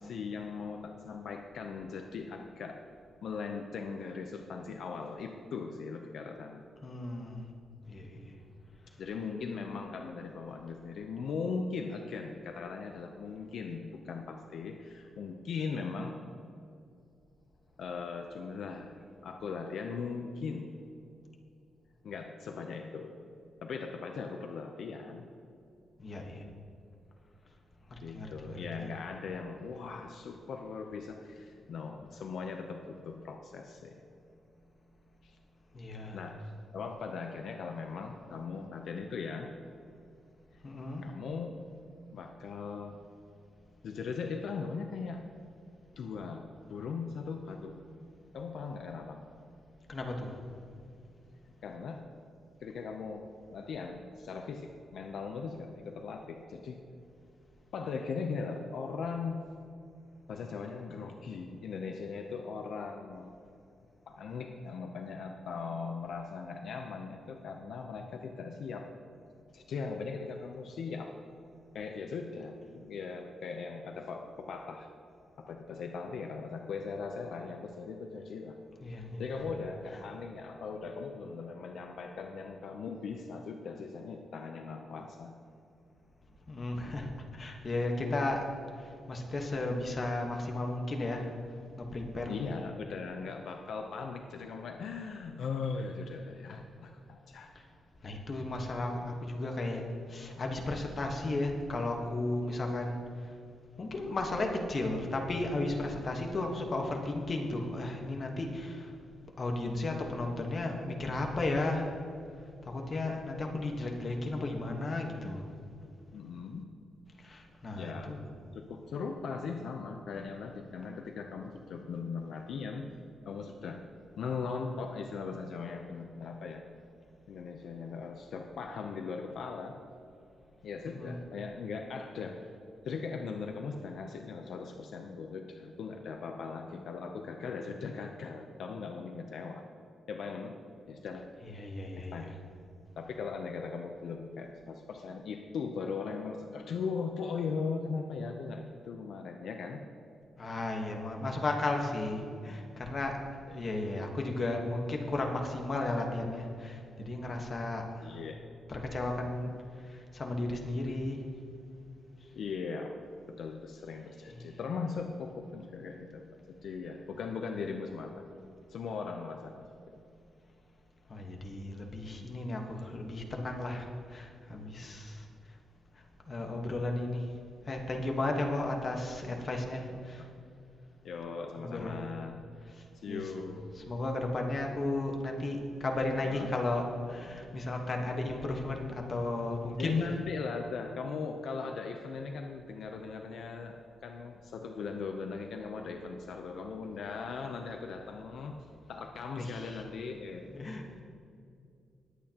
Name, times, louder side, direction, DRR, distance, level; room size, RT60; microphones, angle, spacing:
voice 1, 0.0-2.8 3.2-6.6 9.0-16.2 17.8-20.7 22.0-23.2 23.6-25.3 28.0-33.9 35.2-35.4 36.1-36.4 36.7-39.5 41.0-41.6 42.1-43.0 43.8-45.2 46.0-47.8 48.3-49.2 51.6-52.0 52.6-56.8 57.7-59.4 60.3-63.3 64.1-68.9 69.5-71.2 71.7-74.9 75.4-78.6 79.2-85.3 92.3-97.5 106.3-106.4 116.1-116.7 117.8-118.2 118.5-122.9 123.3-123.8 124.2-126.6 127.3-129.8 130.6-132.5 132.8-139.7 140.1-140.5 140.9-141.3 142.0-142.3 143.0-149.8 153.5-153.7 158.0-158.4 162.3-163.0 163.3-168.3 168.7-170.0 179.2-179.4 179.9-180.4 181.0-182.4 183.0-183.7 186.2-186.5 189.8-198.6 198.9-200.5, left 5 dB, 70° left, 4 dB, 0.6 m, -39 dB
voice 2, 6.8-7.5 7.9-8.3 26.0-26.4 27.9-28.9 35.7-36.2 40.6-41.1 49.9-50.4 78.8-79.2 79.9-80.1 86.5-88.5 88.8-91.3 91.8-92.4 97.5-97.6 98.0-103.0 103.8-108.9 109.4-111.9 112.6-115.4 117.2-118.3 130.8-131.2 141.4-142.3 150.4-158.2 158.7-159.5 159.8-161.2 164.3-164.6 171.1-175.3 176.0-177.3 177.6-180.3 181.6-182.1 182.7-183.3 183.7-190.0 199.4-199.8 200.5-200.8, left 2 dB, 35° left, 2 dB, 1.3 m, -34 dB
19.0 x 8.6 x 2.9 m, 2.4 s
wide cardioid pair, 145°, 0 cm